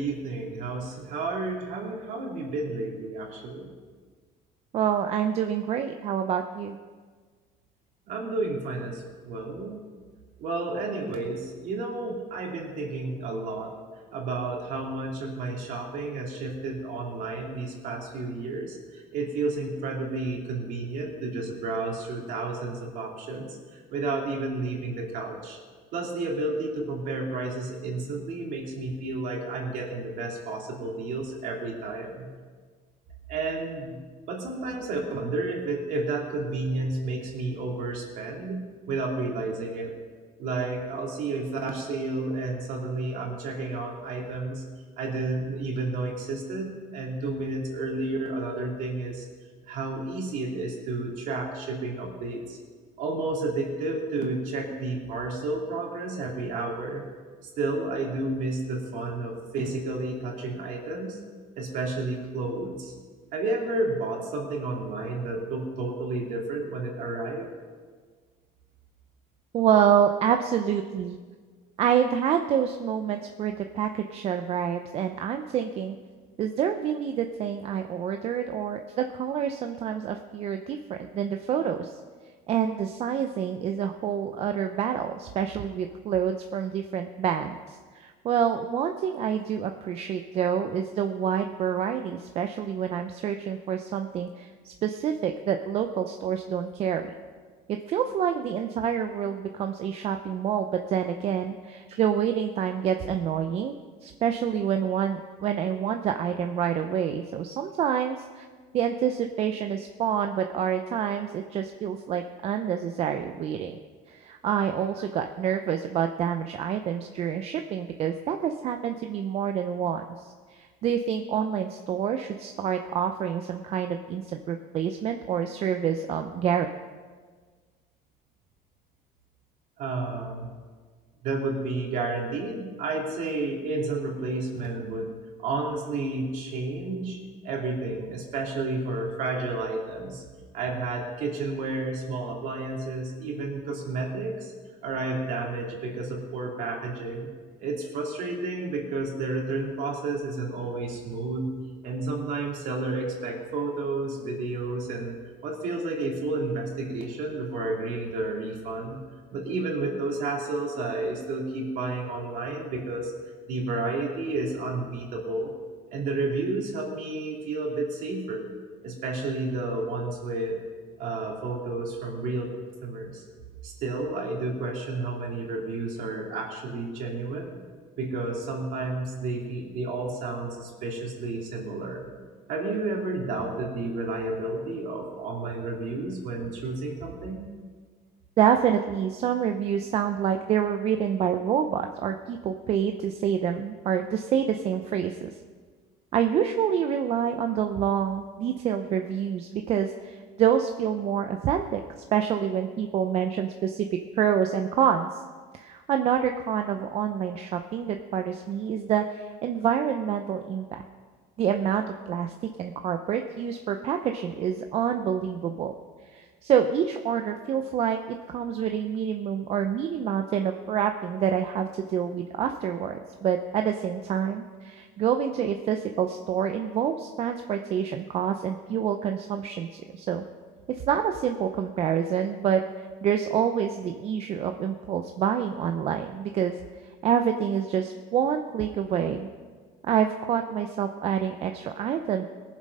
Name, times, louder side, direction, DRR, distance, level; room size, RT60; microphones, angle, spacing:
voice 1, 0.0-3.7 8.1-9.8 10.4-13.7 14.1-25.6 25.9-32.3 33.3-34.0 34.3-39.9 40.4-44.6 45.0-49.3 49.7-52.6 53.0-57.0 57.6-61.2 61.6-62.9 63.3-67.5 129.8-130.5 131.2-135.1 135.4-137.2 137.4-140.2 140.5-144.5 144.8-147.3 147.6-151.5 151.8-155.1 155.4-159.0 159.3-163.1 163.5-165.5 165.9-168.5 168.8-170.6 171.0-172.5 172.8-173.2 173.6-177.5 178.0-182.1 182.5-187.5, right 3 dB, 60° right, -1 dB, 3.0 m, -31 dB
voice 2, 4.7-6.8 69.5-71.2 71.8-76.0 76.4-82.0 82.5-97.1 97.7-103.8 104.0-108.4 108.7-113.8 114.1-126.7 188.4-195.3 196.1-201.8 202.1-203.9 204.1-205.2 205.5-210.8 211.4-212.3 212.6-215.7 216.1-218.0 218.3-230.2 230.7-236.6 237.0-239.3 239.8-242.2, right 8 dB, 40° right, 6 dB, 0.6 m, -27 dB
21.0 x 7.5 x 5.4 m, 1.5 s
cardioid pair, 160°, 15 cm